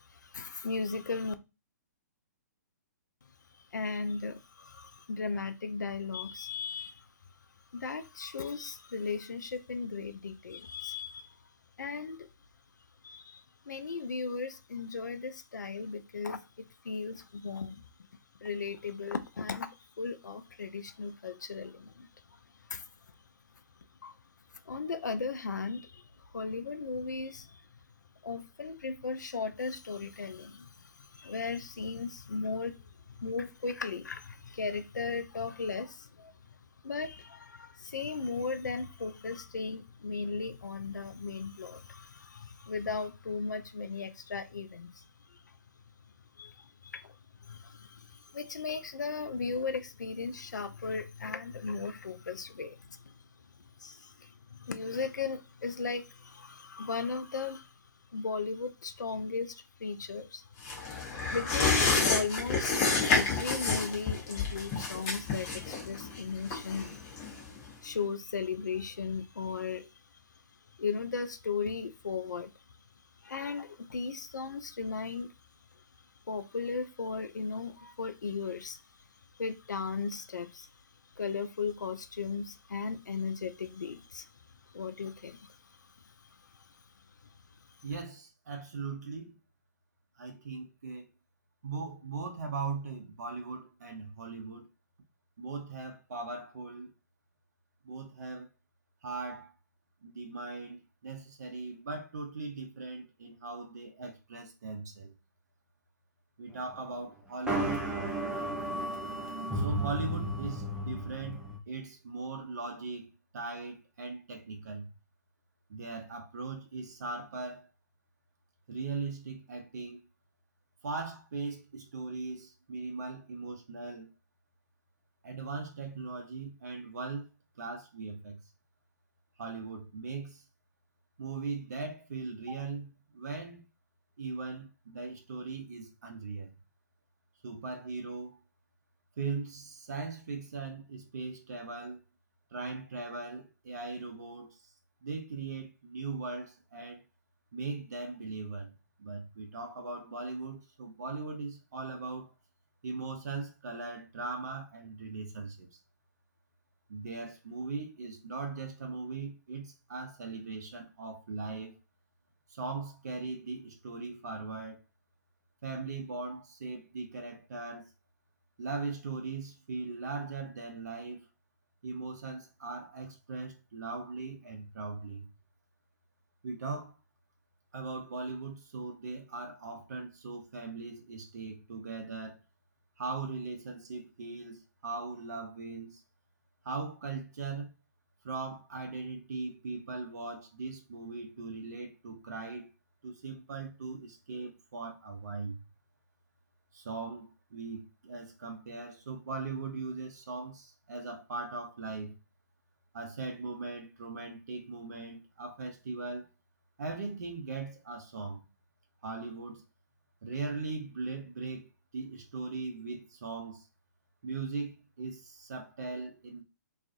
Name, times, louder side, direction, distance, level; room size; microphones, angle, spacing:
voice 1, 0.1-1.3 3.7-7.1 7.7-11.4 11.8-12.3 13.0-16.4 16.8-17.9 18.4-22.1 22.7-22.9 24.0-24.1 24.7-26.0 26.3-27.6 28.2-32.8 33.1-36.3 36.8-45.1 45.3-45.4 46.4-53.1 53.8-57.7 58.1-60.5 61.3-67.2 67.8-69.9 70.8-72.5 73.2-75.3 76.3-78.8 79.4-80.7 81.2-84.3 84.7-85.6, left 4 dB, 80° left, 0.4 m, -36 dB
sound 1, 60.6-67.7 68.0-68.1, left 4 dB, 30° left, 0.8 m, -29 dB
voice 2, 87.8-89.4 90.2-91.1 91.6-94.7 95.4-96.9 97.8-98.5 99.0-99.5 100.0-105.1 106.4-107.9 109.5-114.9 115.7-117.7 118.7-120.1 120.8-124.1 125.2-127.3 127.6-128.4 129.4-130.4 131.2-133.7 134.2-136.5 137.4-138.4 139.2-142.0 142.5-144.7 145.0-147.0 147.5-148.7 149.0-152.3 152.8-155.8 156.9-161.7 162.5-164.8 165.6-167.9 168.6-171.3 171.8-175.3 176.4-177.0 177.7-182.4 183.0-186.0 186.6-187.7 188.2-192.7 193.0-195.6 196.7-202.2 202.9-206.3 206.8-208.4 209.0-209.6 210.2-213.7 214.2-216.4, right 4 dB, 65° right, 0.6 m, -39 dB
metallic sounds, 107.5-111.6, right 1 dB, 5° right, 0.6 m, -33 dB
2.4 x 2.4 x 2.4 m
figure-of-eight pair, 125°, 10 cm